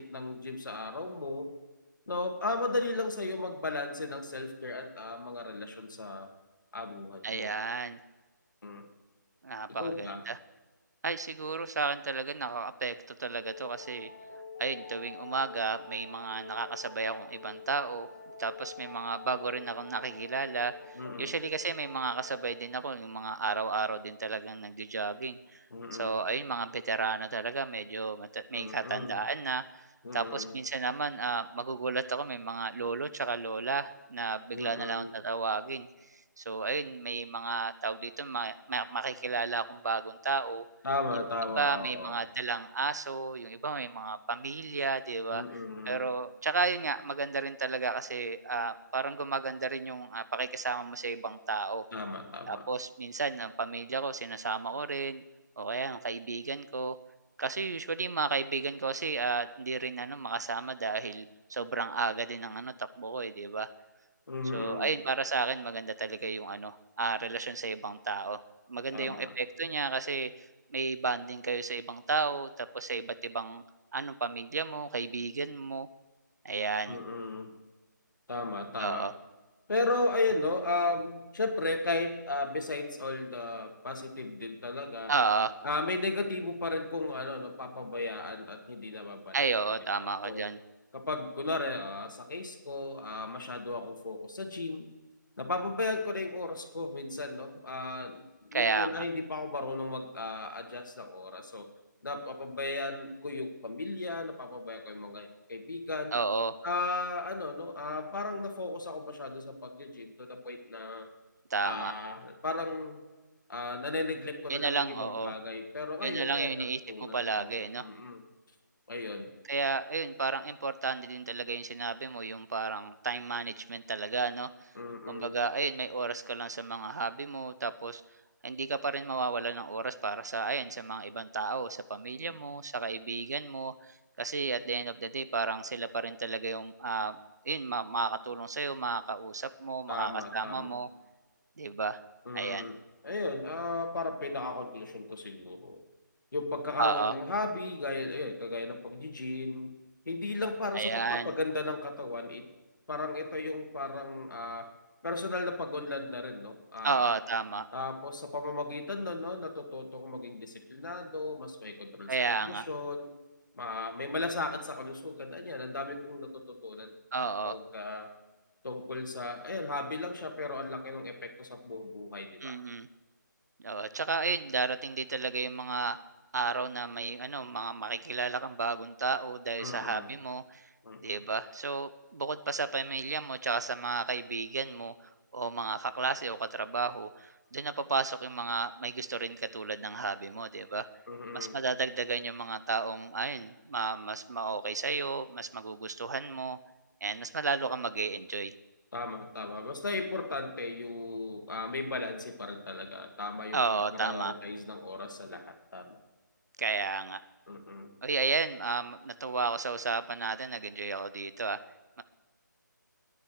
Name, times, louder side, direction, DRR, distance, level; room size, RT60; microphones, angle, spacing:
voice 1, 0.0-1.5 2.1-6.3 6.7-7.5 8.6-8.9 9.7-10.2 20.9-21.4 25.7-26.2 28.5-29.2 30.0-30.5 34.5-35.1 40.8-42.2 45.3-46.1 51.9-52.7 64.3-64.9 68.9-69.3 76.9-77.6 78.3-79.1 79.7-85.1 85.6-89.4 90.0-90.4 90.9-94.9 95.4-101.7 102.0-106.2 106.6-111.1 111.6-113.0 113.5-118.2 118.9-119.3 124.8-125.4 132.2-132.4 139.9-140.7 142.3-142.8 143.0-145.8 146.3-149.7 150.1-152.5 152.9-154.7 155.0-157.1 157.7-163.1 163.5-168.1 168.6-172.6 179.6-180.1 180.8-181.2 191.1-191.6 198.9-206.0 207.5-207.9, left 2 dB, 75° left, 5 dB, 2.0 m, -35 dB
voice 2, 7.2-8.0 9.4-10.4 11.0-14.1 14.6-18.1 18.4-25.6 25.9-29.8 30.1-35.9 36.4-40.6 41.1-41.3 41.6-45.4 45.9-51.8 52.5-55.2 55.6-57.0 57.4-63.7 64.5-68.4 68.7-70.3 70.7-73.6 73.9-75.9 76.4-77.0 78.8-79.1 85.1-85.5 89.3-90.6 98.5-99.0 106.1-106.5 111.5-111.9 114.5-115.3 116.0-117.9 119.5-124.5 125.0-128.0 128.4-137.2 137.4-140.9 141.6-142.0 142.3-142.7 146.8-147.1 150.7-151.4 156.8-157.7 162.1-162.7 167.1-167.6 172.4-172.9 173.6-176.0 176.3-180.7 181.0-184.9 185.3-190.9 191.3-196.6 197.0-198.5 203.5-204.3 206.6-207.2 208.0-211.6 212.0-212.1, right 4 dB, 60° right, 14 dB, 0.7 m, -33 dB
sound 1, 13.4-22.6, left 5 dB, 30° left, 1.7 m, -47 dB
10.5 x 8.9 x 6.4 m, 1.2 s
figure-of-eight pair, 170°, 10 cm